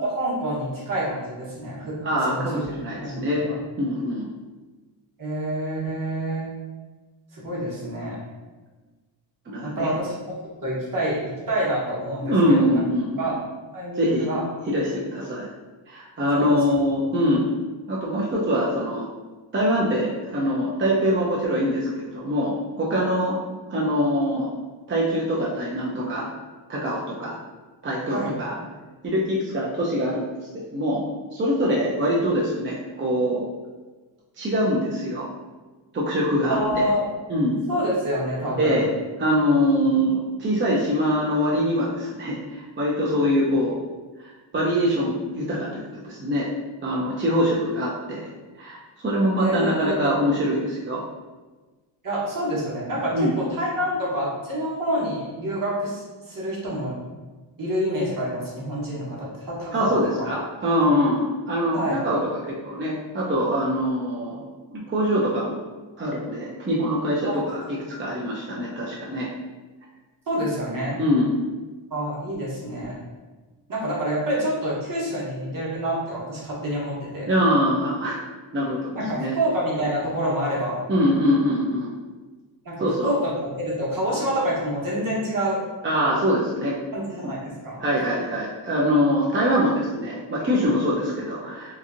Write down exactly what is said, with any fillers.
香港に近い感じですね、ふああ、かもしれその地域ないですね。の雰囲気は。うんうん。へえ、すごいですね。またなんかね、私もちょっと行きたい行きたいなと思うんでうんうすけど、なかんうん。なかタイミぜひングがいらしてください。あそうですね。の、うん。あともう一つは、その、台湾って、あの、台北ももちろんいいんですけれども、他の、あの、台中とか台南とか、高雄とか、台東はい。とか、いるいくつか都市があるんですけども、それぞれ割とですね、こう、違うんですよ。特色があって。ああ、うん。そうですよね、多分。ええ、あのー小さい島の割にはですね、割とそういうこう、バリエーション豊かというかですね、あの、地方色があって、それもまたなかなええ、か面白いですよ。いや、そうですよね。なんかうん。結構台南とかあっちの方に留学すする人もいるイメージがあります、日本人の方って。たあ、そう高尾とか。ですか。うん。あの、はい。高尾とか結構ね、あと、あのー工場とかもあるんで、日本の会社とあ、かいくつかありましたね、確かね。そうですよね。うん。あ、いいですね。なんかだからやっぱりちょっと九州に似てるなって私勝手に思ってて。ああ、なるほどでなんか福すね。岡みたいなところもあれば、うんうんうんうん。なんか福そうそう。岡から出ると鹿児島とか行くともう全然違うああ、そうですね。感じじゃないですか。はいはいはい。あの、台湾もですね、まあ九州もそうですけど、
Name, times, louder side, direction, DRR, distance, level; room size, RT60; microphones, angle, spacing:
voice 1, 0.0-2.0 2.3-2.6 3.0-3.5 5.2-6.5 7.3-8.2 9.6-10.1 10.6-12.7 13.2-13.3 13.7-14.4 16.4-16.6 28.1-28.3 36.4-37.1 37.7-38.8 49.4-50.1 52.0-56.9 57.6-60.0 61.7-61.9 67.2-67.4 70.3-71.0 71.9-73.0 73.7-77.3 78.9-80.8 82.6-85.6 86.9-87.8, right 1 dB, 45° right, -6 dB, 0.9 m, -27 dB
voice 2, 2.0-3.5 3.8-4.3 9.5-9.9 12.2-13.3 14.0-14.3 14.7-15.5 15.9-17.5 17.9-19.1 19.5-23.4 23.7-24.5 24.9-26.3 26.7-27.4 27.8-28.6 29.0-31.0 31.3-33.4 34.4-35.3 35.9-36.8 37.3-37.6 38.6-38.9 39.2-43.8 44.2-46.5 46.8-48.3 48.6-51.0 53.1-53.3 59.7-64.5 64.7-65.6 66.0-69.3 71.0-71.3 77.3-78.2 78.5-79.3 80.9-81.9 82.8-83.1 85.8-86.8 87.8-91.8, equal, 30° right, -5 dB, 0.3 m, -23 dB
2.9 x 2.5 x 2.4 m, 1.3 s
wide cardioid pair, 130°, 48 cm